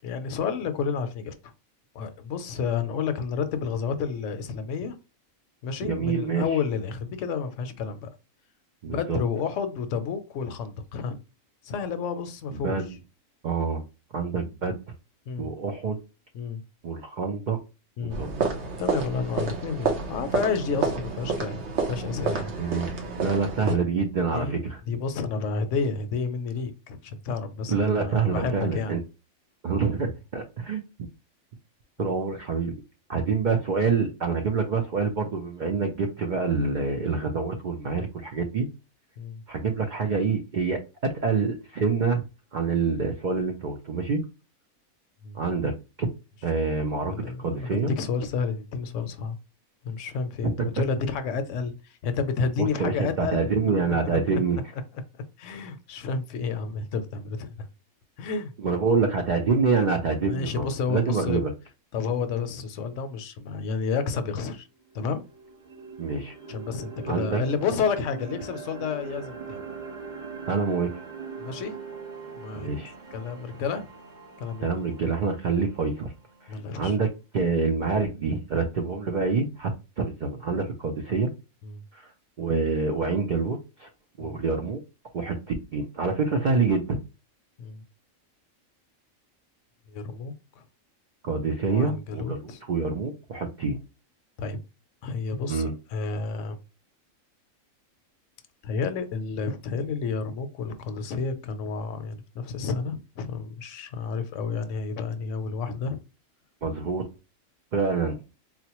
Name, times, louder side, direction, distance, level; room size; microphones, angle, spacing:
voice 1, 0.0-1.5 1.9-4.9 5.6-8.1 8.9-11.2 11.6-12.8 15.3-15.5 16.3-16.6 18.0-18.2 18.8-21.6 21.8-22.5 24.3-24.6 24.9-28.9 39.2-39.4 45.2-45.4 47.1-49.4 49.8-53.5 54.0-54.2 55.4-57.7 58.2-58.5 59.8-59.9 60.2-61.4 61.9-64.7 64.9-65.2 66.5-69.6 71.4-71.7 72.3-72.7 73.1-73.8 74.4-74.7 76.5-77.0 81.6-81.8 84.2-84.4 87.6-87.8 89.9-90.3 91.7-92.6 94.4-94.6 95.0-96.6 98.6-106.0, left 5 dB, 70° left, 0.9 m, -30 dB
voice 2, 5.8-6.4 8.8-9.2 12.5-12.9 13.4-13.8 14.1-14.8 15.4-16.0 16.8-17.6 18.0-18.4 22.5-24.8 27.7-29.0 29.6-30.8 32.0-32.7 33.1-38.7 39.5-42.2 42.5-44.2 45.3-45.7 46.0-46.1 46.4-47.1 47.4-47.9 50.6-50.7 52.6-54.6 58.6-61.5 66.0-66.4 67.1-67.4 70.5-70.9 72.5-72.9 74.6-76.1 76.4-79.7 80.0-81.3 81.9-82.1 82.4-83.9 84.2-84.8 85.1-87.0 91.2-93.8 95.5-95.7 106.6-107.1 107.7-108.2, right 4 dB, 85° right, 0.4 m, -26 dB
sound 1, 18.1-23.8, right 4 dB, 60° right, 1.0 m, -29 dB
sound 2, 64.3-64.4 64.9-76.9, right 5 dB, 35° right, 1.0 m, -41 dB
4.1 x 2.1 x 2.9 m
omnidirectional pair, 1.4 m